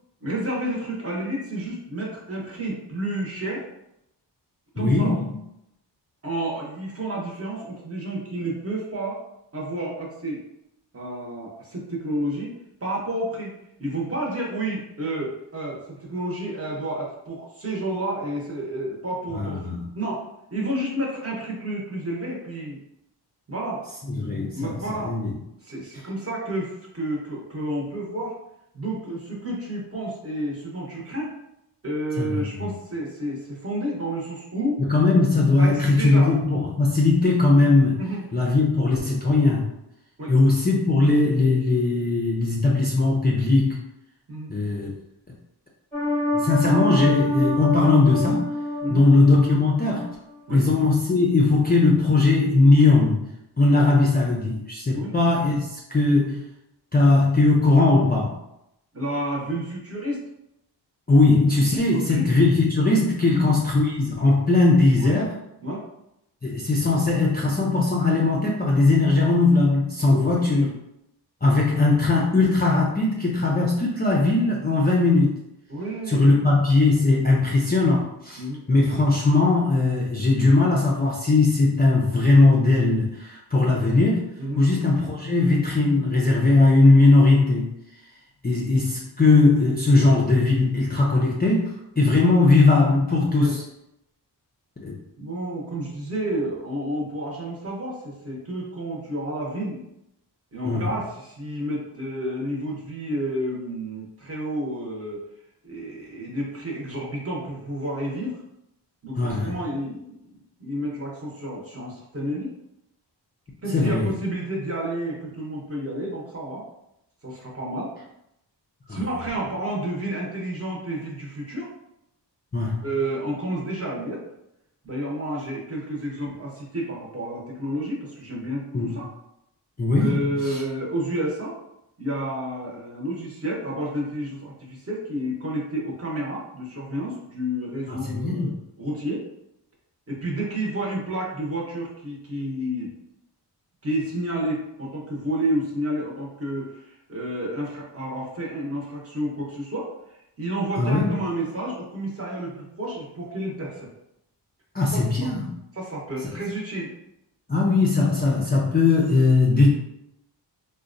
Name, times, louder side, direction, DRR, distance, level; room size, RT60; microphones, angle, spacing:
voice 1, 0.2-3.7 4.7-5.2 6.2-9.2 9.5-10.4 10.9-12.5 12.8-13.5 13.8-19.7 20.0-20.2 20.5-22.8 23.5-23.8 24.5-25.2 25.6-28.3 28.7-31.3 31.8-34.8 35.6-36.3 38.0-38.2 40.2-40.3 44.3-44.5 48.8-49.0 50.5-50.6 54.9-55.2 58.9-60.2 61.9-62.3 63.3-63.4 65.0-65.2 65.6-65.8 70.1-70.7 75.7-76.5 78.4-78.6 84.4-84.6 93.4-93.5 95.2-99.8 100.5-105.2 105.6-108.4 109.0-112.5 113.6-116.6 117.2-117.9 118.9-121.7 122.8-124.2 124.8-129.1 130.0-131.6 132.0-138.5 138.8-139.2 140.1-142.9 143.8-149.9 150.4-153.9 154.9-155.0 155.7-156.9, right 1 dB, 35° right, -4 dB, 0.8 m, -30 dB
voice 2, 4.8-5.2 19.3-19.9 24.1-24.7 25.0-25.3 32.2-32.7 34.9-38.0 38.3-39.7 40.3-43.8 44.5-44.9 46.3-48.5 48.9-50.1 50.5-53.3 53.6-56.4 56.9-58.4 61.1-65.3 66.4-70.7 71.4-75.3 76.1-78.4 78.7-84.3 84.6-87.7 88.4-93.6 94.8-95.0 100.6-100.9 109.2-109.5 113.7-114.1 118.9-119.0 122.5-122.8 128.7-129.0 129.8-130.6 137.9-138.6 150.8-151.1 154.7-155.5 156.2-156.3 157.5-159.7, left 3 dB, 25° left, -3 dB, 0.4 m, -19 dB
sound 1, 45.9-50.1 50.5-50.6, left 2 dB, ahead, 0.9 m, -26 dB
3.9 x 2.2 x 2.5 m, 0.82 s
wide cardioid pair, 145°, 42 cm